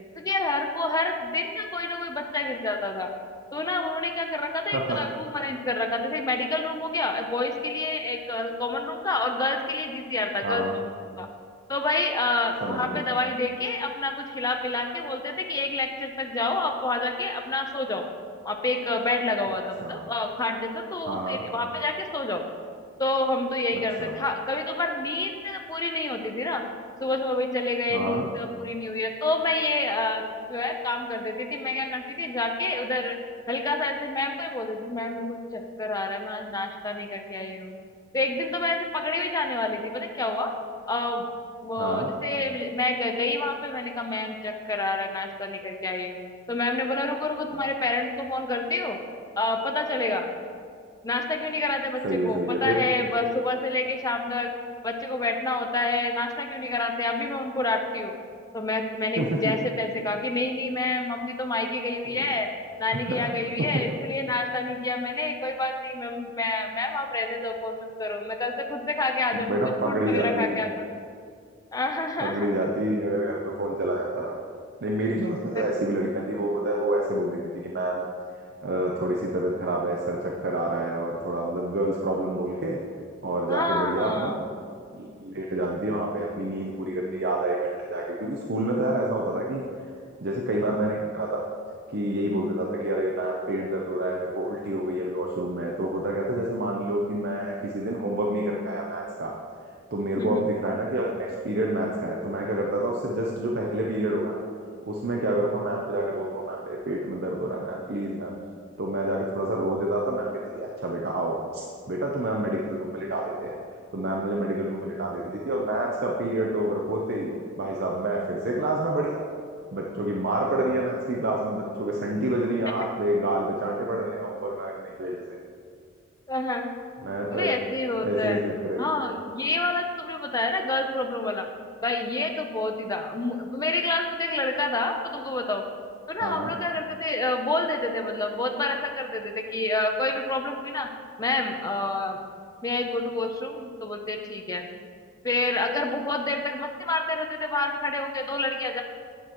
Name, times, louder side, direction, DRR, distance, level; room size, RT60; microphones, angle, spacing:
voice 1, 0.2-3.1 3.5-10.6 11.2-11.3 11.7-18.1 18.4-22.4 23.0-26.6 27.0-33.2 33.5-37.7 38.1-40.5 40.9-41.3 41.6-46.2 46.5-49.0 49.4-50.3 51.0-54.5 54.8-58.1 58.5-62.5 62.8-69.6 69.8-71.0 71.7-72.5 75.5-75.7 83.5-84.4 100.2-100.4 126.3-126.7 127.3-128.4 128.8-131.4 131.8-135.6 136.1-140.9 141.2-142.2 142.6-144.6 145.2-148.8, left 2 dB, 20° left, 4 dB, 0.7 m, -28 dB
voice 2, 10.4-10.8 12.6-13.1 19.8-20.0 21.1-21.4 23.7-24.1 27.9-28.3 41.8-42.1 47.5-47.7 52.0-52.8 59.2-59.5 62.1-62.3 63.0-63.2 63.6-63.7 69.3-70.6 72.2-74.4 74.8-78.1 78.6-82.8 83.2-84.4 84.9-89.7 90.2-91.4 91.9-99.3 99.9-104.4 104.8-108.4 108.8-110.3 110.5-113.6 113.9-117.3 117.6-119.2 119.7-125.4 127.0-127.5 128.0-128.8 136.2-136.5, right 1 dB, 55° right, -1 dB, 0.7 m, -28 dB
11.5 x 8.6 x 3.1 m, 2.2 s
head